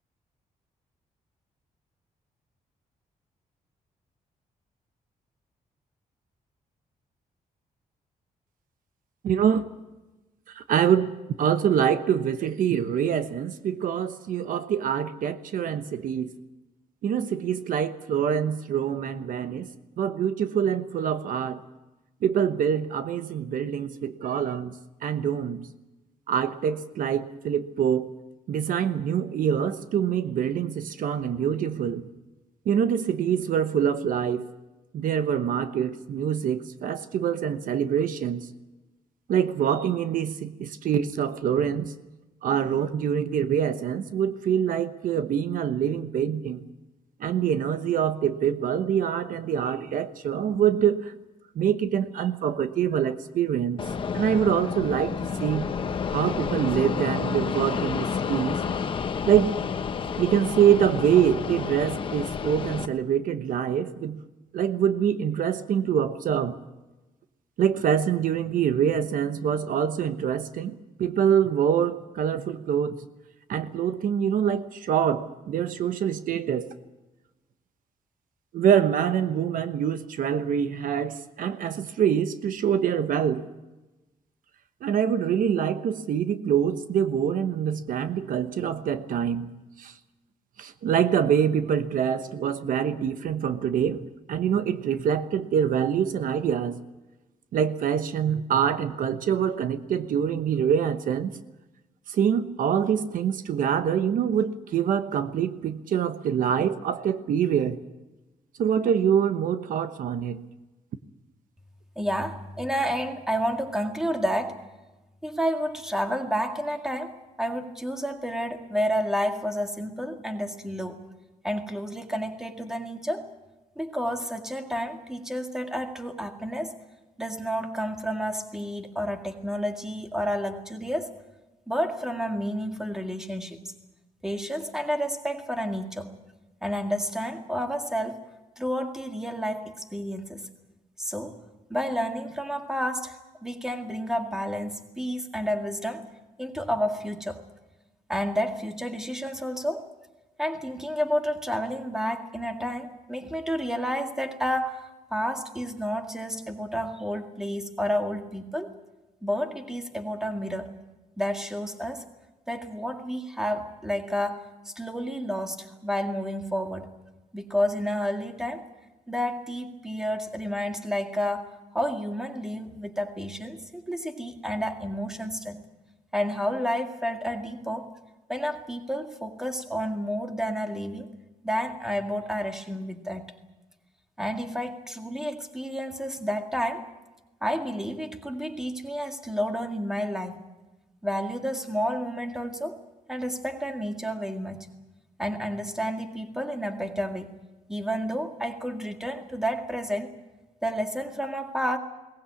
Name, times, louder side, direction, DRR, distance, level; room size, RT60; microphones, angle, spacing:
voice 1, 9.2-9.6 10.5-11.1 11.4-16.3 17.0-19.7 20.0-21.6 22.2-24.7 25.0-25.7 26.3-28.1 28.5-32.0 32.6-34.5 34.9-38.5 39.3-41.9 42.4-46.6 47.2-51.1 51.5-53.8 54.1-55.6 56.1-58.6 59.3-59.6 60.2-64.2 64.5-66.6 67.6-73.0 73.5-76.7 78.5-83.5 84.8-89.5 89.8-89.9 90.6-96.8 97.5-101.3 102.1-107.8 108.6-110.4, right 8 dB, 70° right, 11 dB, 1.1 m, -25 dB
Fixed-wing aircraft airplane, 53.8-62.9, left 6 dB, 35° left, 1.0 m, -30 dB
voice 2, 112.0-114.6 115.2-121.0 121.4-123.3 123.8-126.7 127.2-131.1 131.7-133.6 134.2-136.1 136.6-138.2 138.6-140.4 141.0-141.4 141.7-146.0 146.4-147.4 148.1-149.9 150.4-158.7 159.2-160.7 161.2-162.1 162.5-166.9 167.3-168.6 169.1-175.6 176.1-177.9 178.3-181.1 181.4-183.3 184.2-186.9 187.4-190.4 191.0-192.8 193.1-194.6 195.2-197.3 197.7-200.1 200.6-201.8, equal, 5° right, 5 dB, 1.9 m, -30 dB
21.5 x 19.0 x 8.4 m, 1.1 s
wide cardioid pair, 170°, 14 cm